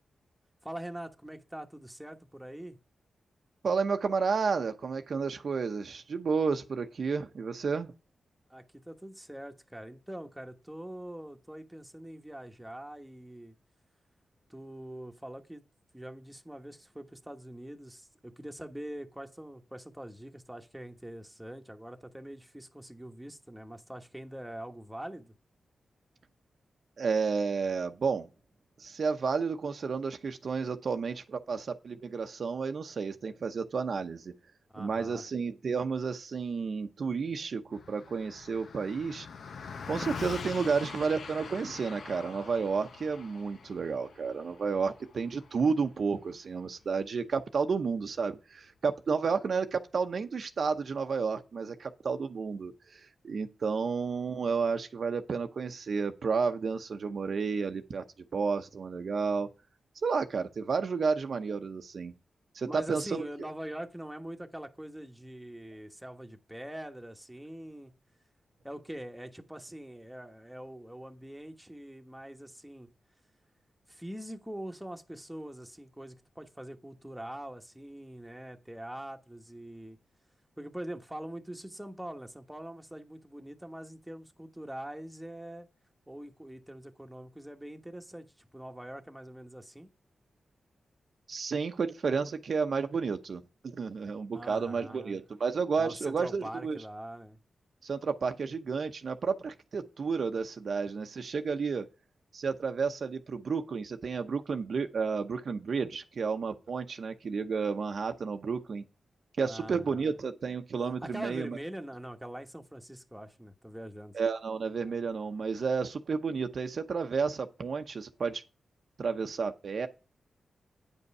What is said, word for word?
Fala, Renato, como é que tá? Tudo certo por aí? Fala aí, meu camarada, como é que andam as coisas? De boas por aqui. E você? Aqui tá tudo certo, cara. Então, cara, eu tô, tô aí pensando em viajar e tu falou que já me disse uma vez que tu foi para os Estados Unidos. Eu queria saber quais são, quais são tuas dicas, tu acha que é interessante? Agora tá até meio difícil conseguir o visto, né? Mas tu acha que ainda é algo válido? É, bom, se é válido considerando as questões atualmente para passar pela imigração, aí não sei, você tem que fazer a tua análise. Mas Aham. assim, em termos assim turístico para conhecer o país, com certeza tem lugares que vale a pena conhecer, né, cara? Nova York é muito legal, cara. Nova York tem de tudo um pouco, assim, é uma cidade capital do mundo, sabe? Cap- Nova York não é capital nem do estado de Nova York, mas é capital do mundo. Então, eu acho que vale a pena conhecer. Providence, onde eu morei, ali perto de Boston, é legal. Sei lá, cara, tem vários lugares maneiros, assim. Você tá Mas assim, pensando o quê? Nova York não é muito aquela coisa de selva de pedra, assim. É o quê? É tipo assim, é, é o, é o ambiente mais assim físico ou são as pessoas assim, coisa que tu pode fazer cultural assim, né, teatros e porque, por exemplo, falam muito isso de São Paulo, né? São Paulo é uma cidade muito bonita, mas em termos culturais é ou em, em termos econômicos é bem interessante. Tipo, Nova York é mais ou menos assim. Sim, com a diferença que é mais bonito. É um bocado mais Aham. bonito. Mas eu É o gosto, eu Central gosto das Park duas. lá, né? Central Park é gigante, na própria arquitetura da cidade, né? Você chega ali, você atravessa ali para o Brooklyn, você tem a Brooklyn, Bri- ah, Brooklyn Bridge, que é uma ponte, né, que liga Manhattan ao Brooklyn, que é super Aham. bonita, tem um quilômetro e Aquela meio. vermelha, não, não, aquela lá em São Francisco, eu acho, né? Tô viajando. É, não, não é vermelha não, mas é super bonita. Aí você atravessa a ponte, você pode atravessar a pé,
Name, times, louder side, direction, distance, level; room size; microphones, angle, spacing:
voice 1, 0.6-2.8 8.5-13.5 14.5-15.6 15.9-25.3 34.7-35.2 62.6-67.9 68.6-72.9 73.9-80.0 80.6-85.7 86.1-89.9 94.3-95.2 95.8-97.4 109.4-110.1 111.0-114.2, right 1 dB, 5° right, 1.2 m, -43 dB
voice 2, 3.6-7.9 27.0-28.3 28.8-34.3 34.8-39.3 39.9-58.0 58.3-59.5 60.0-62.1 62.5-63.5 91.3-93.4 93.7-96.8 97.8-101.9 102.3-108.8 109.4-111.6 114.1-118.4 119.0-119.9, right 5 dB, 60° right, 0.8 m, -31 dB
Car passing by, 37.7-47.3, left 5 dB, 75° left, 0.8 m, -44 dB
9.3 x 5.4 x 5.4 m
cardioid pair, 90°, 0 cm